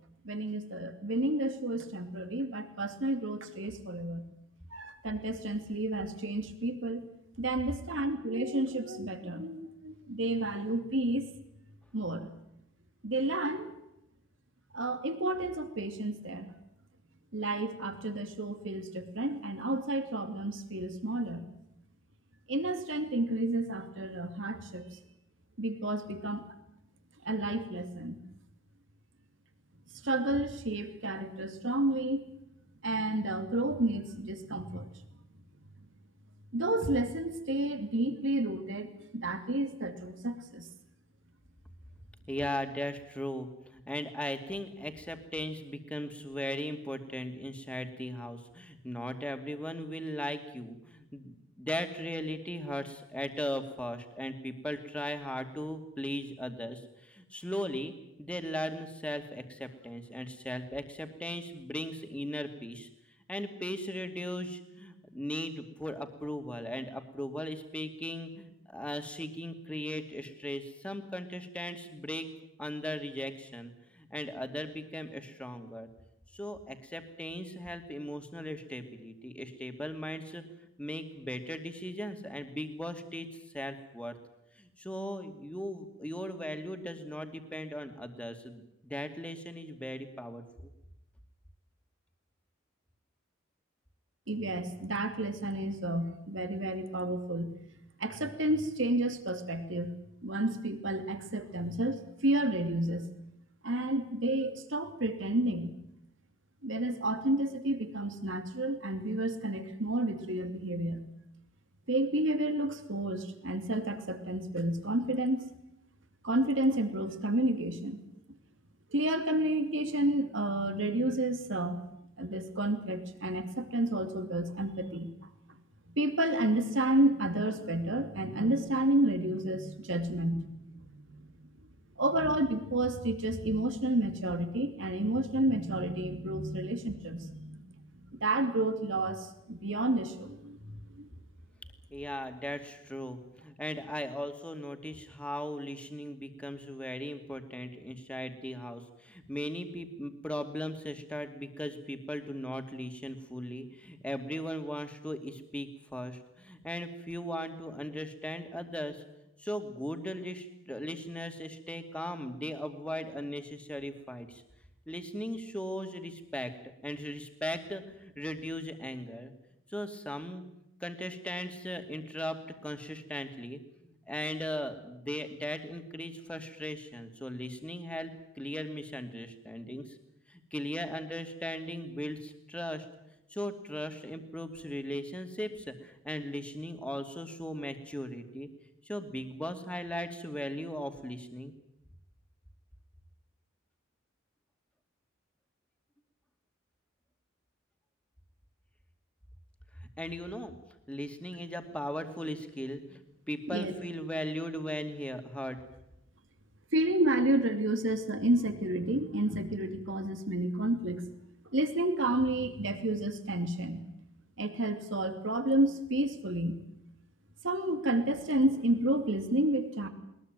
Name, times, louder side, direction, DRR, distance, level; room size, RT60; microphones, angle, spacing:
voice 1, 0.2-4.2 4.7-7.1 7.4-11.2 11.9-12.3 13.0-13.7 14.7-16.5 17.3-21.4 22.5-24.9 25.6-26.4 27.2-28.2 30.0-32.2 32.8-34.9 36.5-38.9 39.1-40.7 94.3-97.5 98.0-99.9 100.2-103.0 103.6-105.7 106.6-111.0 111.9-115.5 116.2-118.0 118.9-121.8 122.2-125.1 126.0-130.5 130.8-131.5 132.0-137.8 138.1-141.0 203.5-203.7 206.7-211.0 211.5-213.8 214.4-216.6 217.4-219.9, right 1 dB, 70° right, 8 dB, 2.8 m, -31 dB
voice 2, 42.3-57.9 58.2-62.9 63.3-72.3 72.6-75.9 76.3-80.4 80.8-83.3 83.5-84.2 84.6-90.7 141.9-159.0 159.4-164.4 164.9-166.5 166.8-169.3 169.7-170.4 170.8-178.1 178.4-180.0 180.3-182.9 183.3-188.5 188.9-191.5 200.0-200.5 200.9-203.0 203.3-205.6, equal, 5° left, 7 dB, 2.5 m, -38 dB
21.5 x 21.0 x 9.3 m, 0.82 s
head